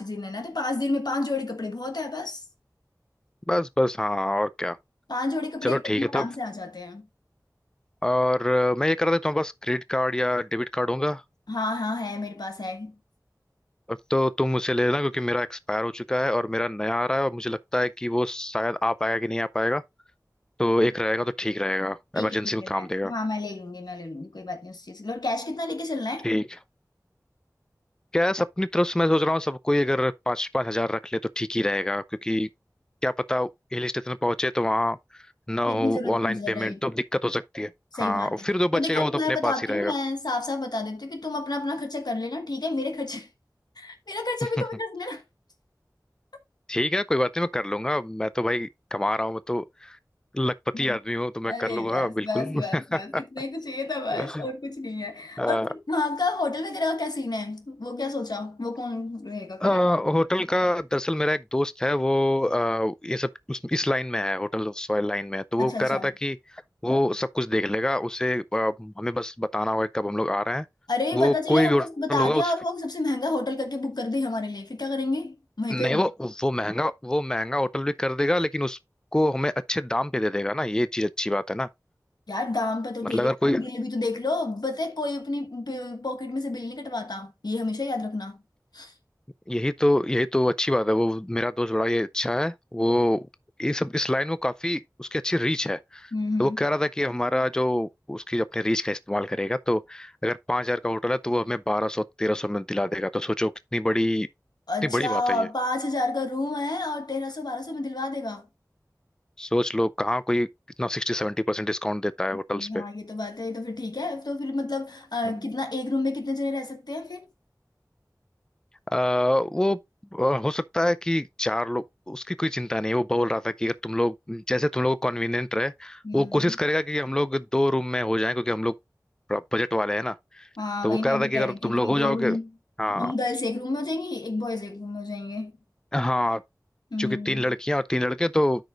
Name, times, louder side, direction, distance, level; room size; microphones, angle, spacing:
voice 1, 0.0-2.4 5.1-7.1 11.5-12.9 22.1-26.3 35.7-36.8 37.9-38.5 38.7-43.3 43.8-45.2 50.7-51.0 51.5-55.6 55.9-59.8 65.6-66.1 70.9-76.1 82.3-88.4 88.7-88.9 96.1-96.6 104.7-108.5 112.5-117.3 126.0-126.6 130.6-132.5 133.0-135.5 136.9-137.4, left 2 dB, 90° left, 1.3 m, -30 dB
voice 2, 3.5-4.8 5.6-6.3 8.0-11.2 13.9-19.8 20.6-23.1 26.2-26.4 28.1-32.5 33.0-35.0 35.5-39.9 46.7-50.0 50.3-53.2 54.1-54.5 55.4-55.7 59.6-70.7 71.1-72.4 75.7-78.8 79.1-81.7 83.1-83.6 89.5-93.3 93.6-96.1 96.4-104.3 104.8-105.5 109.4-110.5 110.8-112.8 115.3-115.4 118.9-119.8 120.1-128.7 129.3-130.5 130.8-132.4 132.8-133.1 135.9-136.4 137.0-138.7, left 1 dB, 10° left, 0.4 m, -25 dB
13.0 x 5.0 x 2.4 m
wide cardioid pair, 40°, 7 cm